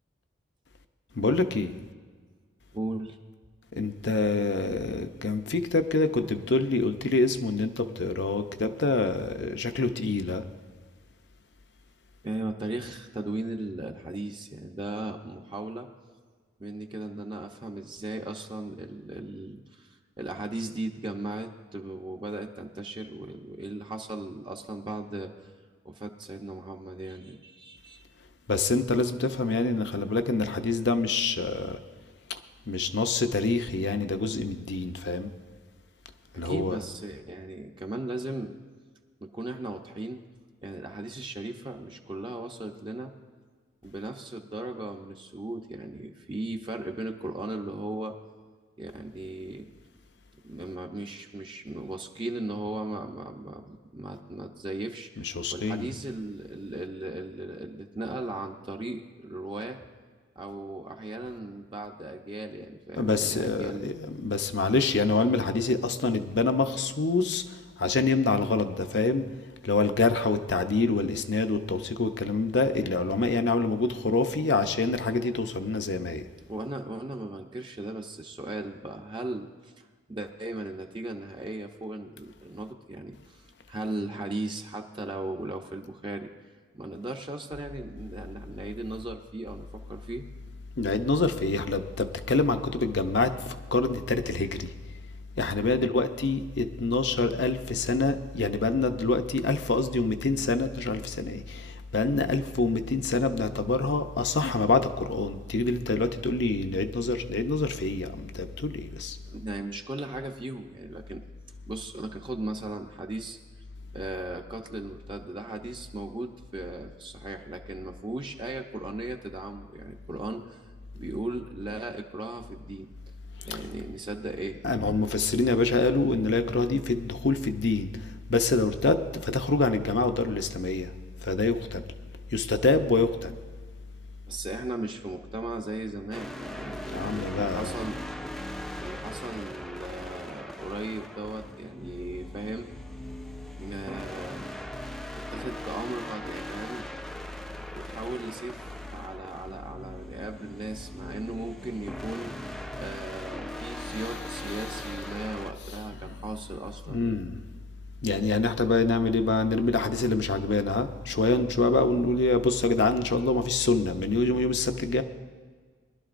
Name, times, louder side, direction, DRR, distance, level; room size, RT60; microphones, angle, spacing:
voice 1, 1.2-1.7 3.8-10.4 28.5-31.8 32.7-35.3 36.4-36.8 55.2-55.9 63.0-67.4 67.8-69.2 69.6-76.2 90.8-94.7 95.4-109.2 123.5-123.6 124.6-127.9 128.3-130.9 131.2-131.8 132.3-133.3 136.9-137.7 153.8-154.0 156.0-156.1 156.9-157.4 158.0-165.0, left 3 dB, 60° left, 9 dB, 0.6 m, -26 dB
voice 2, 2.7-3.2 12.2-15.9 16.6-25.5 25.8-28.1 36.3-38.5 39.2-40.2 40.6-43.1 43.8-48.2 48.8-49.7 50.4-59.8 60.4-63.9 76.5-86.3 86.7-90.2 95.6-95.9 109.3-111.2 111.7-113.4 113.9-122.9 123.4-124.6 134.3-137.9 138.8-142.7 143.6-144.5 145.3-146.9 147.7-152.5 152.8-157.2, right 2 dB, 25° right, 3 dB, 0.7 m, -37 dB
sound 1, 136.1-155.5, equal, ahead, 0.3 m, -40 dB
21.5 x 12.0 x 2.5 m, 1.5 s
head